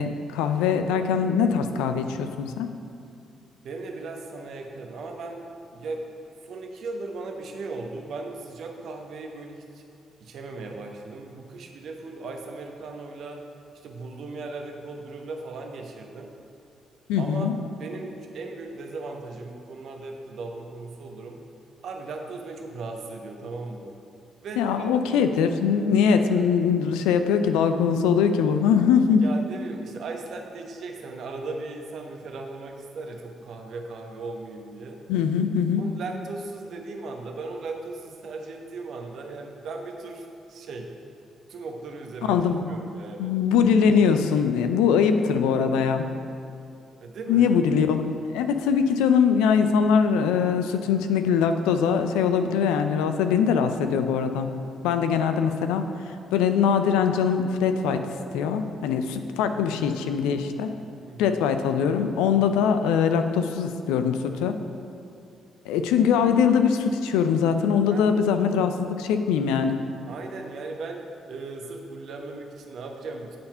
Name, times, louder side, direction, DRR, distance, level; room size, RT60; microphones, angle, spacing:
voice 1, 0.0-2.7 17.1-17.5 24.6-29.2 35.1-35.9 42.3-42.6 43.2-46.1 47.3-48.0 48.3-54.5 54.8-58.1 58.3-60.7 61.2-64.6 65.7-69.8, left 6 dB, 80° left, 8 dB, 0.4 m, -22 dB
voice 2, 3.6-5.4 5.7-6.0 6.4-9.8 10.2-13.4 13.8-16.3 17.2-17.5 17.8-21.4 21.8-24.0 24.4-24.9 29.2-35.0 35.8-40.9 41.5-42.4 42.7-43.3 47.0-47.6 61.1-61.4 67.9-68.0 70.1-73.4, right 3 dB, 65° right, 2 dB, 0.9 m, -37 dB
9.3 x 4.4 x 5.5 m, 2.6 s
hypercardioid pair, 45°, 0 cm